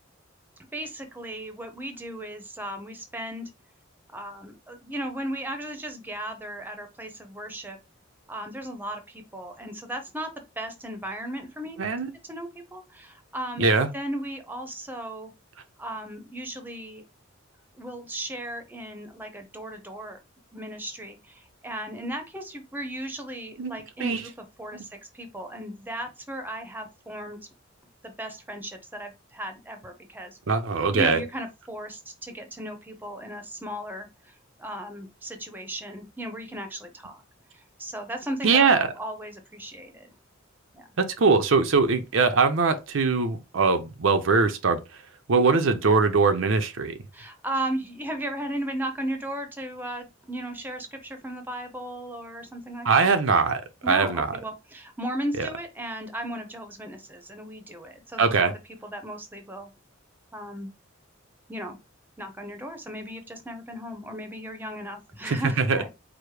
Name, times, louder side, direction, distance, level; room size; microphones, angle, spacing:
voice 1, 0.7-3.5 4.1-7.8 8.3-10.3 10.6-11.9 12.3-13.6 13.9-15.3 15.8-17.0 17.8-20.2 20.5-24.3 24.6-27.4 28.0-30.4 30.9-34.3 34.6-37.2 37.5-40.1 40.7-40.9 47.1-53.1 53.8-59.7 60.3-60.7 61.5-61.8 62.2-65.9, right 1 dB, 10° right, 0.7 m, -36 dB
voice 2, 11.8-12.1 13.6-13.9 23.6-24.2 24.7-24.8 30.5-31.2 38.4-38.9 41.0-44.8 45.3-47.0 52.8-53.6 53.9-54.3 55.4-55.5 58.2-58.5 65.3-65.9, right 4 dB, 65° right, 0.6 m, -22 dB
4.8 x 2.0 x 4.7 m
head